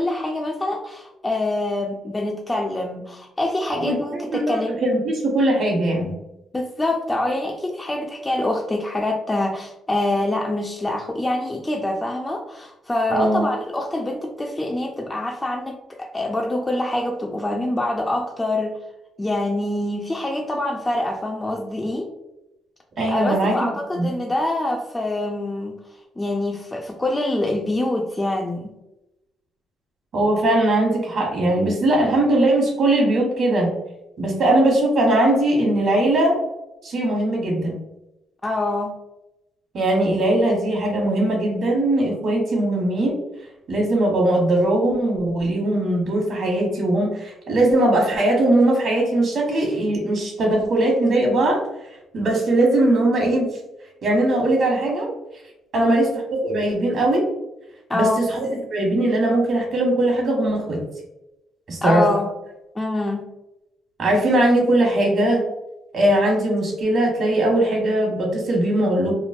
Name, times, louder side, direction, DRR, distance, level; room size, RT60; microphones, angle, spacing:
voice 1, 0.0-4.8 6.5-18.8 19.2-22.1 23.1-25.8 26.2-28.7 38.4-38.9 55.7-56.0 57.9-58.2 61.8-62.3 62.8-63.3, left 1 dB, 15° left, 1 dB, 0.3 m, -25 dB
voice 2, 4.3-6.2 13.1-13.4 23.0-23.6 23.9-24.1 30.1-33.7 34.2-36.4 36.8-37.8 39.7-43.2 43.7-51.6 52.1-53.5 54.0-55.1 55.7-56.1 56.4-57.3 57.9-60.8 61.7-62.1 64.0-65.4 65.9-69.1, right 1 dB, 60° right, -2 dB, 1.1 m, -20 dB
3.0 x 2.1 x 2.4 m, 0.93 s
cardioid pair, 90°, 0 cm